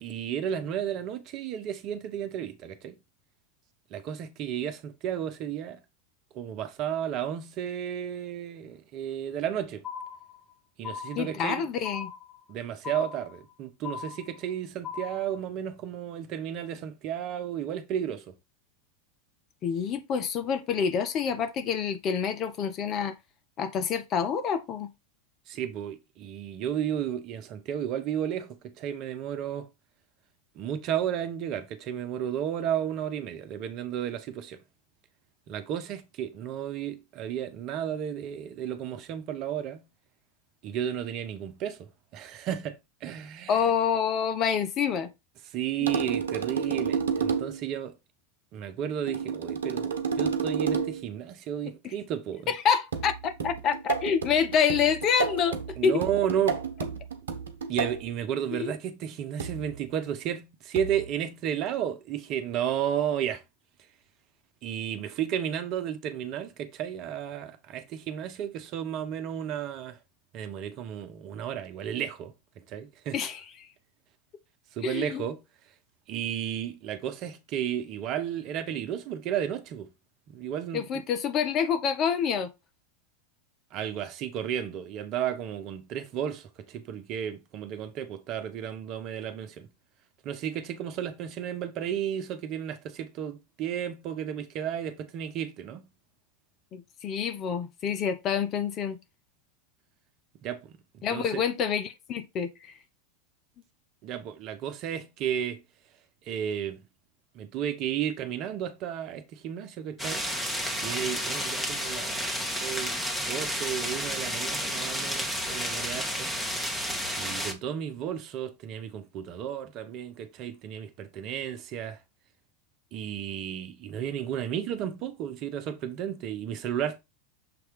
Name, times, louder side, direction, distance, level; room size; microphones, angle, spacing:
voice 1, 0.0-3.0 3.9-5.8 6.3-9.8 10.8-11.7 12.5-18.3 25.5-29.7 30.6-34.6 35.5-39.8 40.6-42.7 43.0-43.7 45.5-47.9 48.5-52.5 55.8-56.6 57.7-63.4 64.6-70.0 70.3-72.3 72.7-73.2 74.8-75.4 76.1-79.9 80.3-80.8 83.7-89.7 90.2-95.8 100.4-100.7 101.1-101.4 104.0-105.6 106.3-106.8 107.3-110.3 110.8-113.0 113.3-116.3 117.2-122.0 122.9-127.0, right 9 dB, 45° right, 1.1 m, -33 dB
sound 1, 9.8-10.5 10.8-11.5 11.8-12.5 12.8-13.5 13.8-14.5 14.8-15.4, left 8 dB, 25° left, 1.7 m, -39 dB
voice 2, 11.2-12.1 19.6-23.1 23.6-24.9 43.5-45.1 51.8-51.9 52.5-55.6 55.8-56.0 58.5-58.7 73.1-73.4 74.8-75.2 80.7-82.5 96.7-99.0 101.0-102.7, left 7 dB, 40° left, 1.1 m, -27 dB
low distorted conga, 45.9-47.7 49.1-51.1 52.9-58.1 59.4-59.8 60.8-61.1, right 6 dB, 75° right, 1.0 m, -31 dB
sound 2, 110.0-117.5, equal, 10° left, 1.8 m, -31 dB
7.0 x 3.3 x 4.8 m
hypercardioid pair, 90°, 0 cm